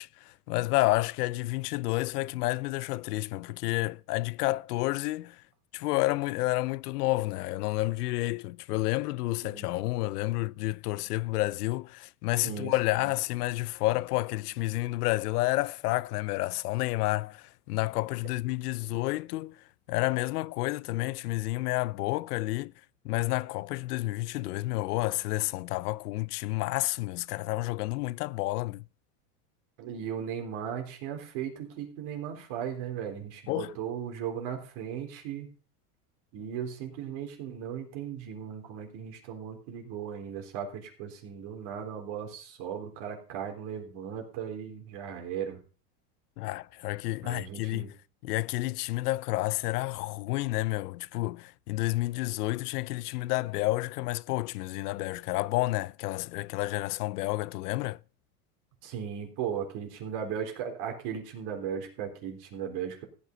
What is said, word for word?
Mas, bah, eu acho que a de vinte e dois foi a que mais me deixou triste, meu, porque a de quatorze, tipo, eu era muito, eu era muito novo, né? Eu não lembro direito. Tipo, eu lembro do sete a um, eu lembro de torcer pro Brasil, mas se tu Isso. olhar assim mais de fora, pô, aquele timezinho do Brasil lá era fraco, né, meu? Era só o Neymar. Na Copa de dois mil e dezoito era a mesma coisa também, timezinho meia boca ali. Mas na Copa de dois mil e vinte e dois, meu, ô, a seleção tava com um timaço, meu. Os caras estavam jogando muita bola, meu. E o Neymar tinha feito o que que o Neymar faz, né, velho? A gente Porra. botou o jogo na frente e eu simplesmente não entendi, mano, como é que a gente tomou aquele gol ainda, saca? Tipo assim, do nada uma bola sobra, o cara cai, não levanta e já era. Ah, pior que. Ah, A aquele. gente. E aquele time da Croácia era ruim, né, meu? Tipo, em dois mil e dezoito tinha aquele time da Bélgica, mas, pô, o timezinho da Bélgica era bom, né? Aquela, aquela geração belga, tu lembra? Sim, pô, aquele time da Bélgica, aquele time da Bélgica, aquele time da Bélgica.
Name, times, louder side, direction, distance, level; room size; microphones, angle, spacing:
voice 1, 0.0-5.4 5.7-22.7 23.0-28.9 33.5-33.7 46.4-48.0 48.2-58.0, left 19 dB, 85° left, 0.5 m, -30 dB
voice 2, 29.8-35.5 36.3-45.6 47.2-47.9 58.8-63.0, right 8 dB, 55° right, 3.7 m, -37 dB
15.0 x 9.4 x 3.9 m
supercardioid pair, 125°, 45 cm